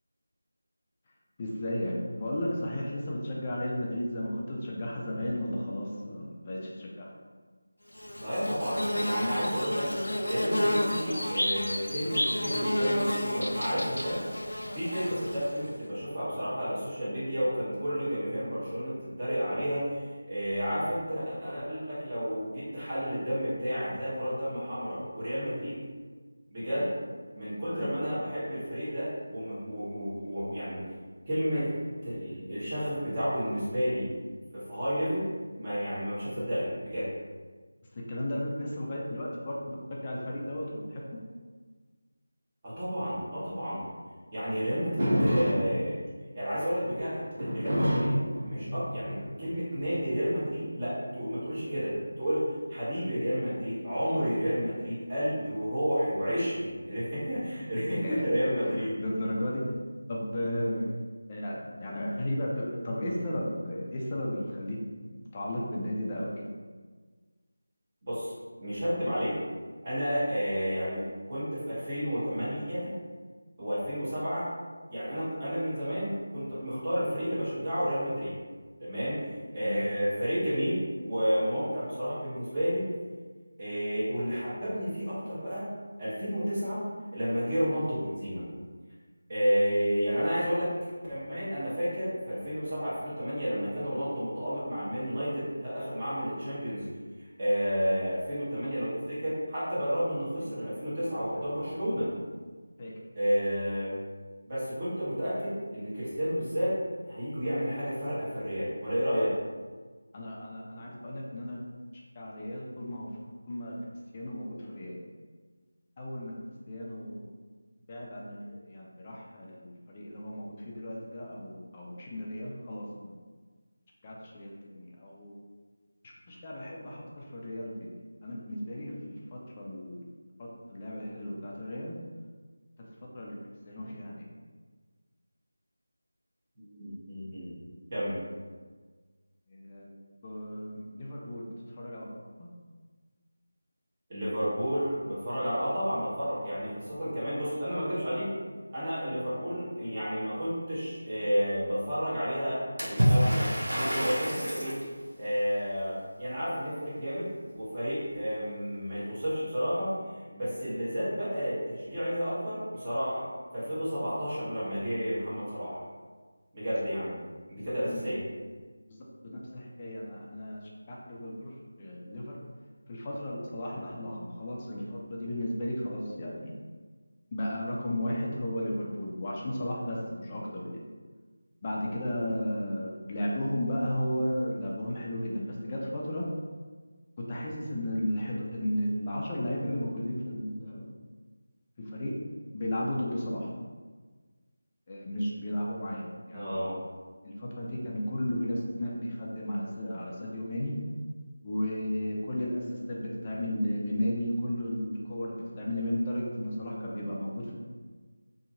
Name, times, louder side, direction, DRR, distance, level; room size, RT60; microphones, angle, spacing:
voice 1, 1.4-7.1 26.8-26.9 27.7-28.0 38.0-39.8 40.0-41.0 57.9-58.3 58.6-59.6 60.1-60.9 61.3-64.8 65.1-66.5 79.6-79.8 100.3-100.5 102.8-102.9 110.1-111.6 112.2-113.1 113.5-113.7 114.1-115.0 116.0-116.3 116.7-117.3 117.9-123.2 124.0-125.4 126.3-128.0 128.2-130.1 130.4-131.9 133.1-133.4 133.7-134.3 139.5-139.8 140.2-141.4 141.8-142.1 167.9-168.0 168.9-169.0 169.2-170.6 170.9-171.5 171.8-172.4 172.9-176.5 177.3-180.8 181.6-186.3 187.2-190.9 191.8-192.1 192.5-193.5 194.9-196.6 197.2-200.8 201.4-207.6, left 1 dB, 20° left, -4 dB, 0.4 m, -34 dB
Bird / Buzz, 8.0-15.7, left 1 dB, 90° left, 0.4 m, -31 dB
voice 2, 8.2-9.9 10.2-14.2 14.7-25.8 26.5-26.9 27.3-30.8 31.3-34.1 34.5-35.3 35.6-37.1 42.6-43.8 44.3-46.0 46.3-59.0 68.1-68.3 68.6-69.4 69.8-73.0 73.6-74.5 74.9-78.3 78.8-82.8 83.6-85.7 86.0-86.8 87.1-88.5 89.3-90.7 91.1-96.9 97.4-102.1 103.1-103.9 104.4-106.8 107.1-109.4 136.6-137.5 137.9-138.2 144.1-148.3 148.7-154.8 155.2-159.9 160.3-165.8 166.5-167.2 167.5-168.2 196.3-196.8, equal, 30° right, -11 dB, 1.3 m, -31 dB
sound 1, 45.0-45.9 47.4-49.8 50.8-51.8, equal, 55° right, 1.0 m, -28 dB
Water / Splash splatter, 152.8-154.9, equal, 80° right, 0.9 m, -27 dB
2.8 x 2.7 x 2.6 m, 1.4 s
figure-of-eight pair, 170°, 0 cm